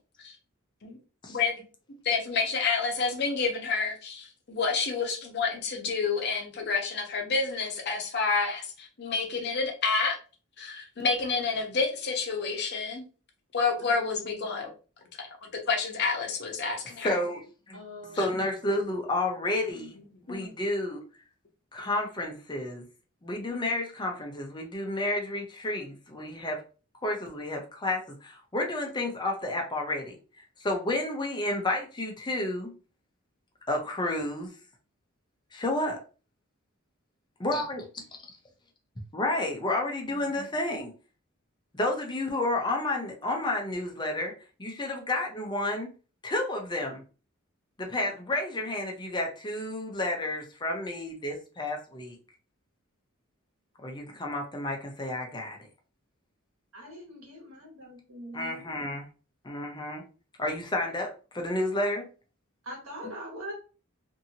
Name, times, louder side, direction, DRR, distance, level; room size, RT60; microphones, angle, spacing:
voice 1, 2.0-10.2 10.6-13.0 13.5-14.7 15.4-17.2 18.1-18.3 20.3-20.5, left 4 dB, 55° left, 2 dB, 0.7 m, -29 dB
voice 2, 13.8-14.2 14.5-14.7 17.7-18.4 40.1-40.3 56.7-58.8 62.6-63.5, equal, 80° right, 0 dB, 1.3 m, -43 dB
voice 3, 17.0-21.0 21.7-22.8 23.2-26.6 27.0-32.7 33.7-34.5 35.5-36.0 37.4-37.8 39.1-40.9 41.7-44.3 44.6-45.9 46.2-47.0 47.8-52.2 53.8-55.6 58.3-59.1 59.4-60.0 60.4-61.1 61.3-62.0, left 2 dB, 20° left, 1 dB, 0.6 m, -31 dB
2.7 x 2.6 x 2.7 m, 0.35 s
head